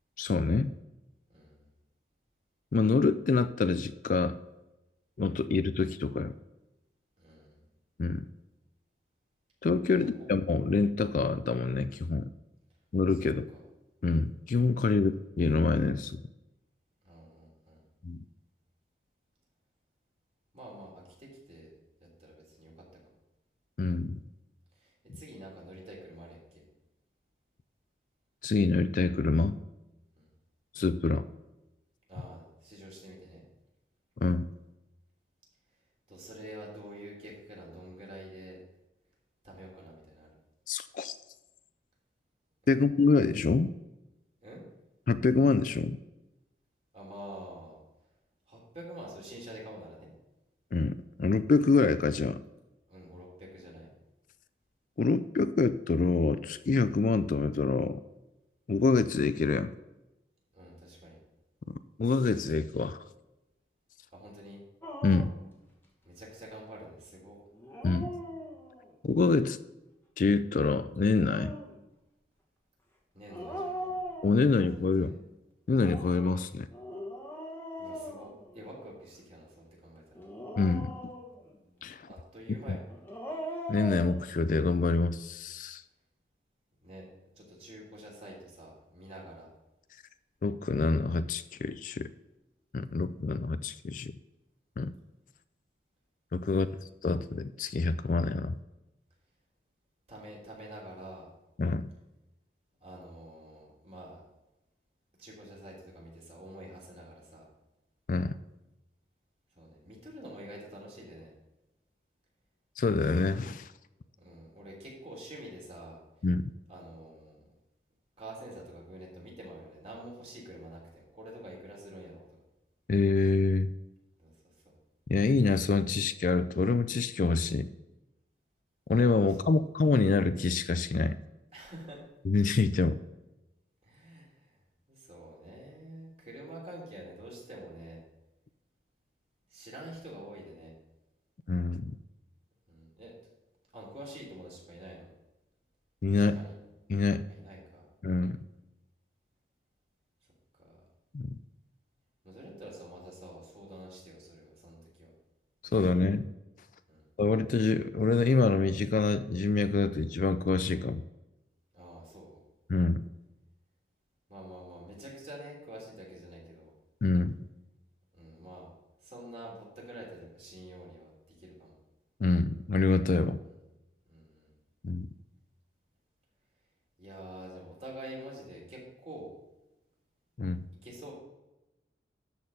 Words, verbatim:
そうね。まあ、乗るってなったら実家のといるときとかよ。うん。東京ではもうレンタカーだもんね、基本。乗るけど。うん。基本借りる家の前のやつ。うんうんうん。まあまあ飽きてきてやったら別に良かったかも。うん。え、次なんか乗りたい車あるやっけ？次乗りたい車スープラ。ああ、試乗してみてね。うん。と、それはどういう計画なの？どんぐらいで貯めようかなみたいなのある？そこ。はっぴゃくまんぐらいでしょ？ うん。 はっぴゃく 万でしょ？あ、まあ、はっぴゃくまん、それ新車で買うならね。うん。ろっぴゃくぐらいか、じゃあ。うん、ご、ろっぴゃくじゃない？ご、ろっぴゃくやったら、月ひゃくまん貯めたら、ごかげつでいけるやん。うん、確かに。ごかげつでいくわ。あ、本当に？うん。めちゃくちゃ頑張るね。すご。うん。ごかげつって言ったら、年内年内じゃない？お、年内に超えるよ。年内に超えますね。うわ、すご。え、ワクワクしてきたな、そうやって考えたら。うん。あっという間やな。年内目標で頑張ります。ね、ちょっと中古車サイトさ、見ながら。ろく、なな、はち、きゅう、じゅう。うん、ろく、なな、はち、きゅう、じゅう。うん。ろくがつと後で月ひゃくまんやな。ため、ためながら、うん。あのーまあ、中古車サイトとか見てさ、思い馳せながらさ、うん。そうね、見とるのも意外と楽しいでね。そうだよね。うん、俺結構趣味でさ、うん。あのーカーセンサーとかグーネット見てまうよね。何も欲しい車なくても、これとかいくらするんやろうとか。えー、そうそうそう。いや、いいな、その知識あると。俺も知識欲しい。俺はもうカモ、カモになる気しかしない。見ていても。そうね。車関係はね、どうしてもね、知らん人が多いでね。うん。うん、え、あの、詳しい友達とかいないの？いない。身近に。いない。あ、いないか。うん。そっか。まあ、それやったらさ、またさ、相談してよ、それは、その時は。そうだね。うん。割とじ、俺の今の身近な人脈だと一番詳しいかも。ああ、そう。うん。まあまあまあ、めちゃくちゃね、詳しいだけじゃないけど、うん。うん、まあ、そんなぼったくられたりとか信用にはできるかも。うん。ありがたいわ。うん。うんうん。うん。いやー、じゃあお互いマジで結構うん。いけそう。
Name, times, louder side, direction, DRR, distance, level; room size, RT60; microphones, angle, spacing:
voice 1, 0.2-0.7 2.7-4.4 5.2-6.3 8.0-8.2 9.6-12.3 12.9-13.5 14.0-16.2 18.0-18.2 23.8-24.2 28.4-29.6 30.7-31.3 34.2-34.5 40.7-41.2 42.7-43.7 45.1-46.0 50.7-52.4 55.0-58.0 58.7-59.7 62.0-63.0 65.0-65.3 67.8-68.1 69.0-69.6 70.2-71.5 74.2-75.1 75.7-76.7 80.6-80.9 81.8-82.1 82.7-82.8 83.7-85.8 90.4-92.1 92.7-94.2 94.8-94.9 96.3-96.7 97.0-98.6 101.6-101.9 108.1-108.4 112.8-113.7 116.2-116.5 122.9-123.7 125.1-127.7 128.9-131.2 132.3-133.0 141.5-142.0 146.0-146.4 146.9-147.2 148.0-148.4 151.1-151.4 155.7-156.3 157.2-161.0 162.7-163.0 167.0-167.4 172.2-173.4 174.8-175.1 180.4-180.6, left 4 dB, 45° left, 14 dB, 0.3 m, -26 dB
voice 2, 1.3-1.7 7.2-7.6 9.9-10.3 13.1-13.2 13.5-13.6 17.0-17.9 20.5-21.7 22.2-22.7 24.7-26.6 30.2-30.3 32.1-33.4 36.1-38.6 39.4-40.3 42.6-42.8 44.4-44.6 46.9-47.8 48.5-50.1 52.9-53.9 60.5-61.2 64.1-64.6 66.0-67.4 73.1-74.0 74.4-75.2 77.8-80.0 82.1-82.8 86.8-87.0 87.4-89.5 96.4-96.8 100.1-101.3 102.8-104.2 105.2-107.5 109.5-111.3 114.2-116.0 116.7-117.4 118.2-122.3 124.2-124.3 124.6-124.7 129.2-129.6 131.5-132.0 133.8-134.6 134.9-138.0 139.5-140.7 142.7-143.1 143.7-145.1 146.1-146.5 147.3-147.9 150.6-150.8 152.2-155.1 155.6-156.0 156.9-157.0 161.7-162.4 164.3-166.7 168.1-168.7 169.0-171.1 171.4-171.8 173.2-173.5 174.1-174.5 177.0-179.3 180.8-181.1, right 1 dB, 35° right, -3 dB, 3.1 m, -47 dB
Dog, 64.8-65.5 67.5-68.9 71.0-71.8 73.3-74.8 75.7-78.9 80.1-81.5 82.9-84.2, equal, 10° left, 1.3 m, -40 dB
12.5 x 4.4 x 5.5 m, 0.97 s
head